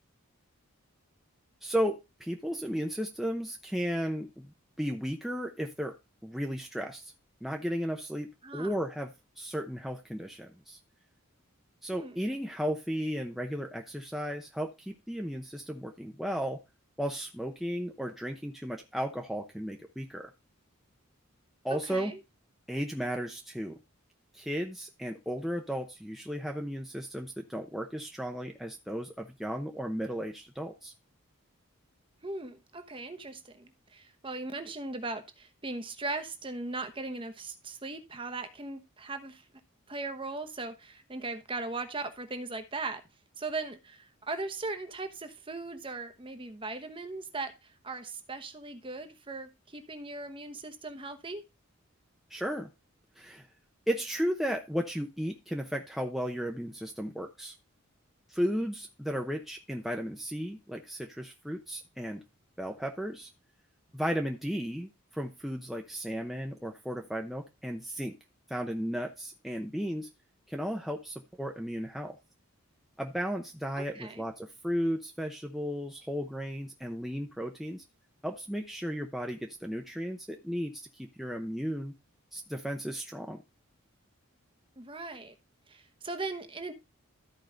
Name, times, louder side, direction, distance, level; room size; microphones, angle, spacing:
voice 1, 1.6-5.9 6.2-7.1 7.4-8.3 8.5-9.1 9.4-10.8 11.8-16.6 17.0-20.3 21.6-22.1 22.7-23.8 24.3-30.9 52.3-52.7 53.2-53.5 53.9-57.5 58.3-62.2 62.6-63.3 63.9-68.1 68.5-70.1 70.5-72.2 73.0-77.8 78.2-81.9 82.3-83.4, equal, ahead, 0.7 m, -34 dB
voice 2, 8.4-8.7 11.9-12.2 21.7-22.2 32.2-39.4 39.9-43.0 43.4-51.4 73.7-74.3 84.8-85.3 85.7-86.7, right 3 dB, 25° right, 1.0 m, -39 dB
13.0 x 4.9 x 3.8 m
head